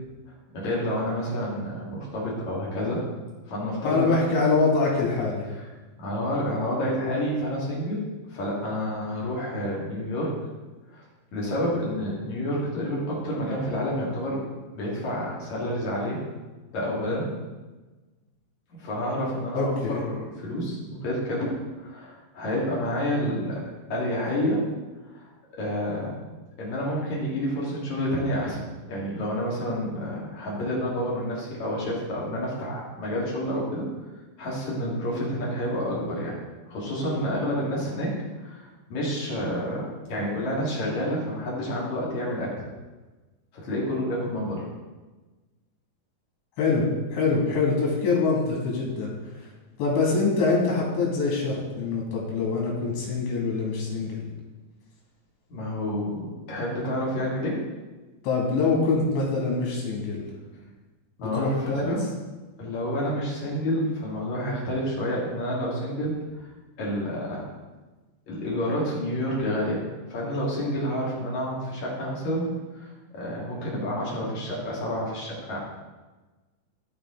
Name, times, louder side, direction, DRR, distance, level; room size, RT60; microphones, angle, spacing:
voice 1, 0.5-3.0 3.5-4.2 6.0-8.0 8.3-10.3 10.9-11.0 11.3-14.4 14.7-16.2 16.7-17.3 18.8-23.6 23.9-24.6 25.0-26.1 26.6-33.9 34.4-36.4 36.7-42.5 43.6-44.7 55.5-57.6 61.2-62.0 62.6-66.2 66.8-67.4 68.3-69.8 70.1-75.6, equal, 50° left, -5 dB, 3.0 m, -29 dB
voice 2, 3.8-5.4 19.6-20.0 46.6-46.9 47.1-49.1 49.8-54.3 58.2-60.3 61.2-62.0, left 4 dB, 85° left, -2 dB, 4.4 m, -24 dB
14.0 x 5.0 x 3.8 m, 1.2 s
omnidirectional pair, 4.9 m